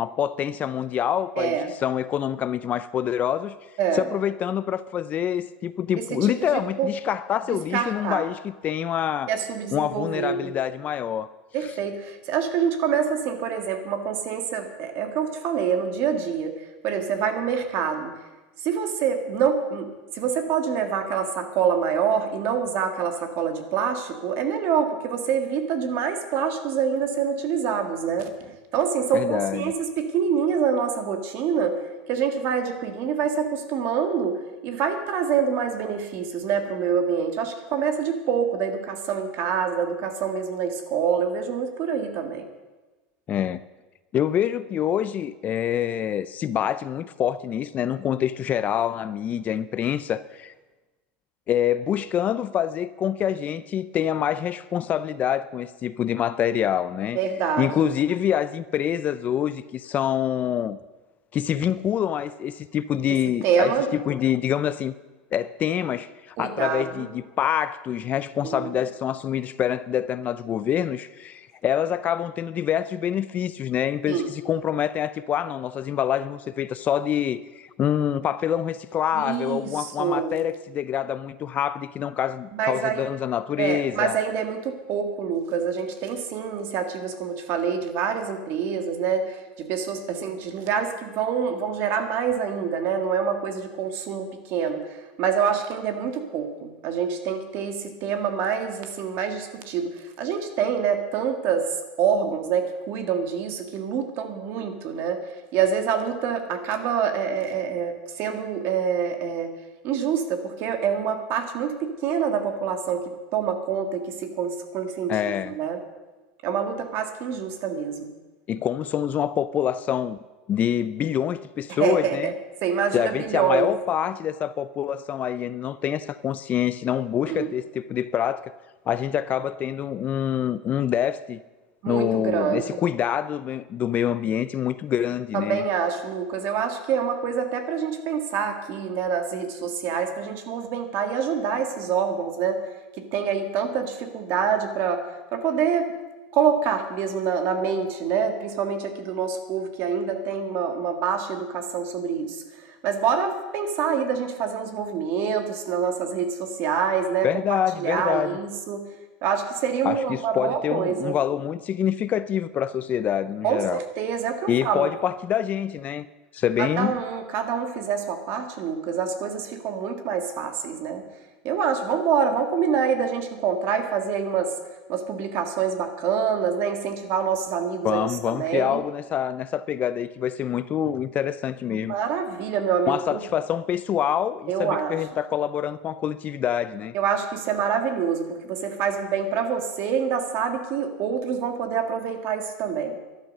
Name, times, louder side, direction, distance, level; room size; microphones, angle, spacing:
voice 1, 0.0-3.6 3.9-9.3 9.7-11.3 29.1-29.7 43.3-43.6 44.1-50.5 51.5-57.2 57.6-60.8 61.3-64.9 65.3-84.2 115.1-115.6 118.5-120.2 120.5-122.3 122.9-128.5 128.9-131.4 131.9-135.6 157.2-158.4 159.8-163.8 164.5-166.1 166.3-166.9 177.8-181.9 182.9-186.9, left 10 dB, 35° left, 0.5 m, -26 dB
voice 2, 1.4-1.7 3.8-4.1 6.0-6.2 6.5-6.9 7.5-8.3 9.3-10.5 11.5-16.6 16.8-18.1 18.6-19.9 20.1-31.8 32.1-42.5 57.1-57.9 63.1-63.2 63.4-63.9 66.4-67.1 68.4-68.7 74.1-74.3 79.1-80.4 82.5-83.0 83.6-101.7 102.0-105.2 105.5-109.5 109.8-115.8 116.4-118.1 121.7-122.3 122.6-123.7 127.3-127.5 131.8-132.8 135.3-142.6 143.0-145.0 145.3-145.9 146.3-158.8 159.2-161.2 163.4-164.9 166.6-171.0 171.4-174.5 174.9-178.8 181.7-183.2 184.5-184.9 186.9-193.0, right 7 dB, 50° right, 2.0 m, -26 dB
12.5 x 11.5 x 6.6 m
supercardioid pair, 130°, 5 cm